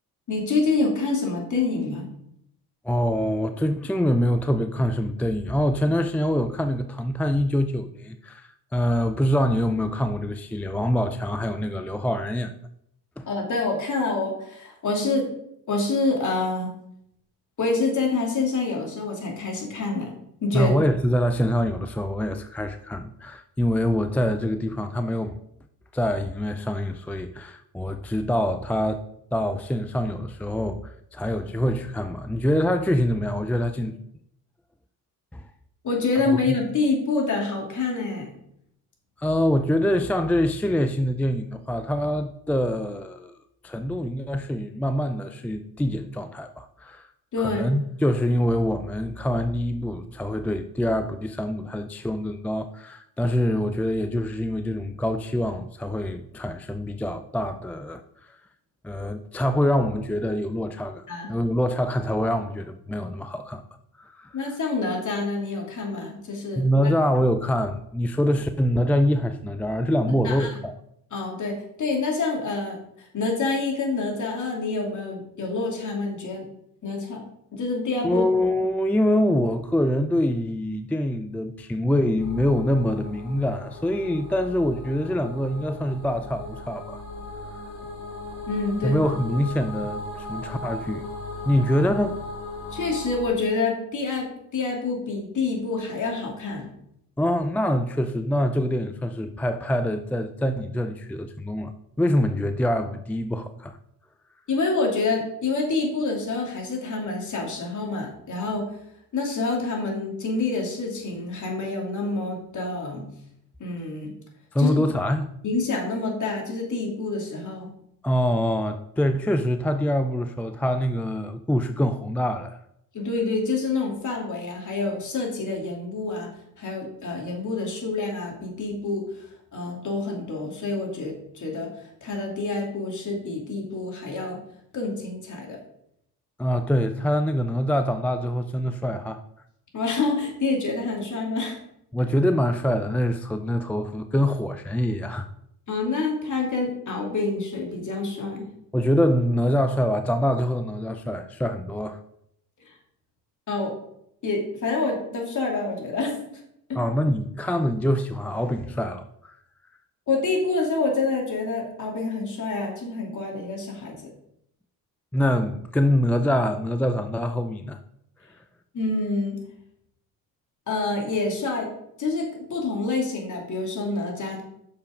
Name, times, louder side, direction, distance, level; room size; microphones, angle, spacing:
voice 1, 0.3-2.1 13.2-15.3 15.7-16.7 17.6-20.1 20.4-20.7 35.8-38.3 47.3-47.8 61.1-61.3 64.3-66.6 70.2-70.6 71.1-76.5 76.8-77.2 77.5-78.2 88.5-89.0 92.7-96.7 104.5-108.7 109.1-113.0 113.6-114.1 114.6-114.8 115.4-117.7 122.9-126.3 126.6-131.7 132.0-134.4 134.7-135.6 139.7-141.6 145.7-148.5 152.7-152.8 153.5-153.7 154.2-156.4 156.7-156.8 160.1-164.1 168.7-169.4 170.7-171.7 172.0-174.4, left 3 dB, 50° left, 2.8 m, -27 dB
voice 2, 2.8-12.5 13.2-13.3 20.5-25.4 25.9-29.0 29.3-34.0 35.3-35.4 36.2-36.6 39.2-43.4 43.6-47.1 47.4-58.0 58.3-58.4 58.8-61.0 61.3-63.6 64.0-64.4 66.6-70.7 78.0-87.0 88.8-91.1 91.4-92.2 97.2-101.7 102.0-103.8 114.5-115.3 118.0-122.6 136.4-139.2 141.9-145.3 148.7-152.0 156.8-159.4 165.1-167.8, equal, 5° left, 0.4 m, -25 dB
sound 1, 82.2-93.3, left 2 dB, 85° left, 2.2 m, -37 dB
6.5 x 5.6 x 5.2 m
supercardioid pair, 85°, 40 cm